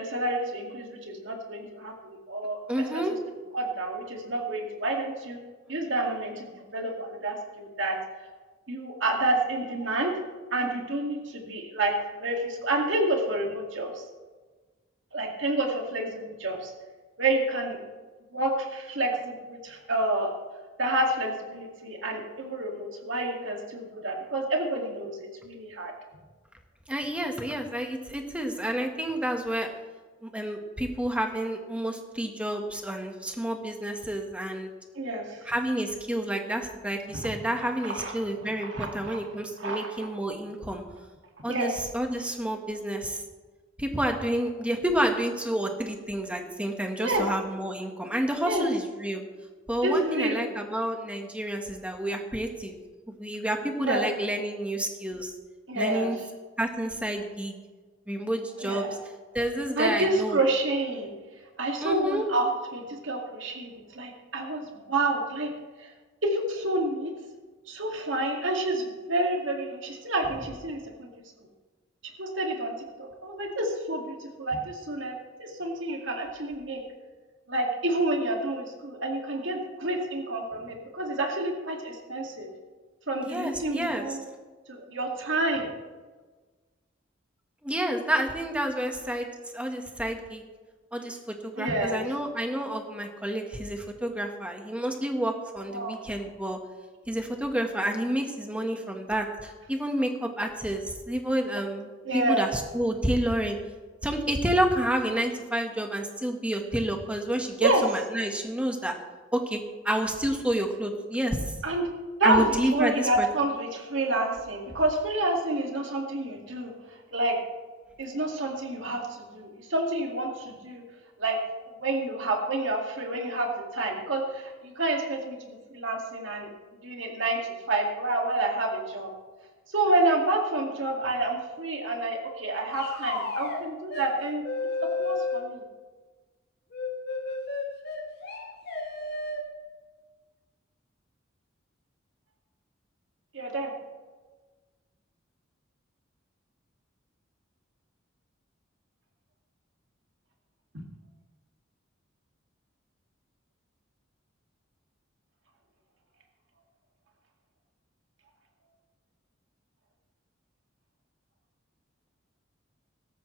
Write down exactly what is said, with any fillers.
salary to increase, which is not going to happen, or expenses Mhm. to be cut down, which is not going to. Why don't you use that money to develop another skill that you are that's in demand, and you don't need to be like very physical. And thank God for remote jobs. Like thank God for flexible jobs where you can work flexible with uh that has flexibility and even remote while you can still do that because everybody knows it's really hard. Uh, yes, yes, I, it, it is. And I think that's where um, people having almost three jobs and small businesses and Yes. having a skill like that's like you said, that having a skill is very important when it comes to making more income. All this, Yes. all this small business, people are doing, yeah, people are doing two or three things at the same time just to have Yes. more income. And the hustle is Yes. real. But It's one thing I like real. about Nigerians is that we are creative. We, we are people that like Yes. learning new skills, learning Yes. starting side gig, remote jobs. Yes. There's this Like guy I this know. crocheting. I saw one Mm-hmm. outfit, this girl crocheted it. Like I was wowed. Like it looks so neat, so fine, and she's very, very young. She's still, I think she's still in secondary school. She posted it on TikTok. I was like, this is so beautiful, like this is so nice. This is something you can actually make. Like even when you're done with school and you can get great income from it because it's actually quite expensive. From the Yes, knitting yes. wool to your time. Yes, that I think that's where side all this side gig, all these photographers. I Yes. know I know of my colleague, he's a photographer. He mostly works on the weekend, Wow. but he's a photographer and he makes his money from that. Even makeup artists, even um people that Yes. sew, tailoring. Some a tailor can have a nine to five job and still be a tailor because when she gets home at Yes. night, she knows that okay, I will still sew your clothes. Yes, And I will that's the deliver glory this that part. comes with freelancing because freelancing is not something you do like it's not something you have to do. It's something you want to do like when you have when you are free, when you have the time. Because you can't expect me to be freelancing and doing it nine to five while while I have a job. So when I'm back from job and I'm free and I okay, I have time, I can do that and it's a plus for me. You're there.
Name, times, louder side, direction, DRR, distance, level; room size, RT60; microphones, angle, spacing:
voice 1, 0.0-3.0 3.5-5.4 5.7-8.0 8.7-10.1 10.5-13.9 15.1-16.7 17.2-17.8 18.3-20.3 20.8-25.9 35.0-35.4 37.1-37.3 37.8-38.1 38.6-39.2 39.6-40.1 41.5-41.7 47.0-47.3 48.4-48.7 49.8-50.5 53.8-54.1 55.7-56.1 58.6-59.0 59.7-61.1 61.6-65.5 65.8-65.9 66.2-67.1 67.7-71.1 72.2-72.7 73.0-76.8 77.5-82.5 83.1-84.3 84.7-85.7 91.6-92.0 95.7-96.0 102.1-102.5 107.6-107.8 111.6-111.8 112.2-112.4 112.7-116.7 117.1-117.4 118.0-120.8 121.2-121.4 121.7-126.5 126.8-127.4 127.7-129.1 129.7-134.4 135.0-135.6 143.3-143.7, right 2 dB, 70° right, 2 dB, 2.4 m, -29 dB
voice 2, 2.7-3.1 26.9-29.7 30.2-34.7 35.4-40.8 41.4-43.2 43.8-49.2 49.7-52.7 53.2-55.3 55.7-56.2 56.6-57.6 58.1-58.9 59.3-60.4 61.8-62.2 83.2-84.2 87.6-89.3 89.5-90.4 90.9-96.6 97.1-103.6 104.0-108.9 109.3-111.4 112.2-113.2, right 1 dB, 5° right, 3 dB, 1.5 m, -29 dB
cartoon flute, 132.8-133.6 133.9-134.1 134.4-135.4 136.7-139.4, left 3 dB, 55° left, 2.7 m, -32 dB
16.5 x 14.0 x 3.3 m, 1.3 s
head